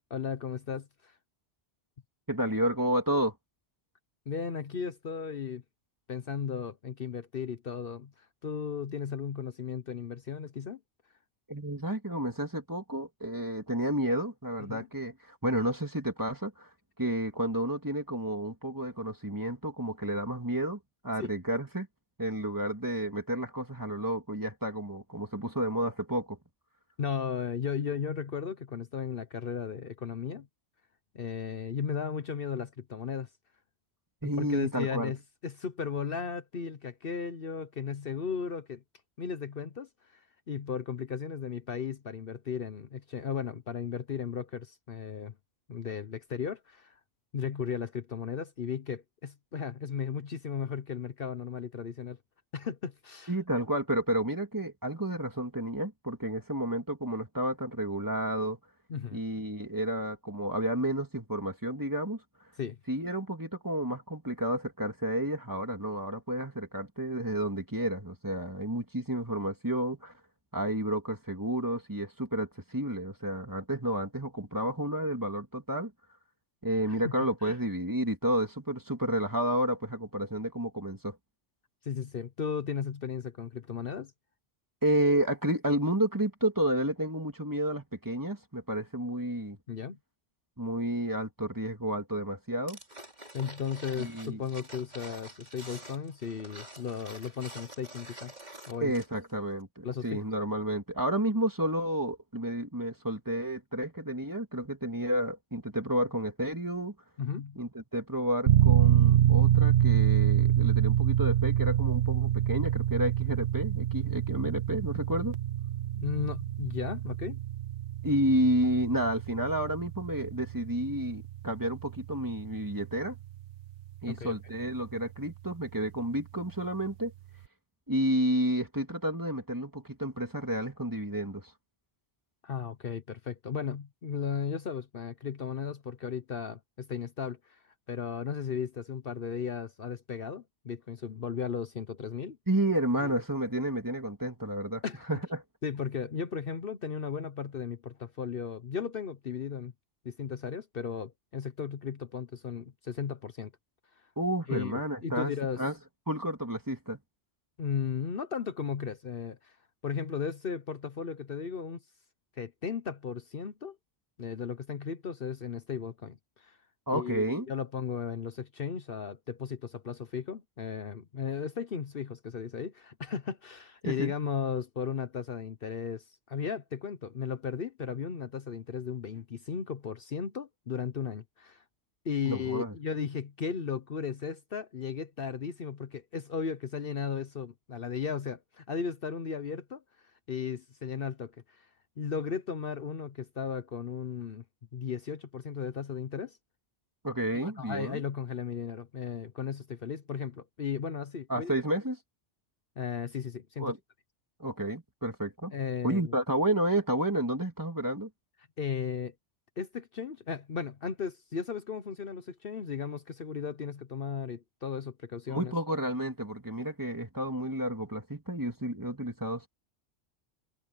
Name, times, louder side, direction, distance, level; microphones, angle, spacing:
voice 1, 0.1-1.1 4.3-5.6 6.1-10.8 14.6-14.9 21.2-21.3 27.0-30.5 31.1-33.3 34.2-38.8 39.2-45.3 45.7-47.0 47.3-52.2 52.5-53.3 58.9-59.2 62.6-62.8 77.4-77.6 81.8-84.1 89.7-90.0 93.3-98.3 98.7-98.9 99.8-100.2 107.2-107.6 115.9-117.4 124.1-124.4 132.4-137.6 137.9-142.4 143.0-143.1 144.8-145.1 145.6-149.7 150.0-153.5 154.5-155.6 157.6-159.6 159.8-161.8 162.4-163.8 164.2-166.6 166.9-181.6 182.0-189.8 190.3-191.7 192.0-194.4 194.7-196.4 197.4-201.5 202.8-203.7 205.5-206.2 208.6-209.1 209.6-215.5, left 7 dB, 60° left, 1.1 m, -35 dB
voice 2, 2.3-3.3 11.5-16.7 17.0-20.8 21.0-21.9 22.2-26.4 34.2-35.1 53.3-58.6 59.1-62.2 62.9-70.1 70.5-75.9 76.6-81.2 84.8-89.6 90.6-92.8 94.0-94.4 98.8-106.9 107.6-115.3 118.0-123.1 124.0-127.1 127.9-131.5 142.5-144.8 145.1-145.4 154.2-155.7 156.1-157.0 166.9-167.5 173.8-174.1 182.2-182.7 197.0-198.0 201.3-202.0 203.6-203.8 204.4-205.5 205.8-208.1 215.3-219.5, right 1 dB, 20° right, 2.7 m, -31 dB
sound 1, 92.7-99.3 99.6-99.7, right 1 dB, 40° right, 4.9 m, -48 dB
sound 2, 108.5-125.2, right 11 dB, 85° right, 1.1 m, -27 dB
omnidirectional pair, 1.1 m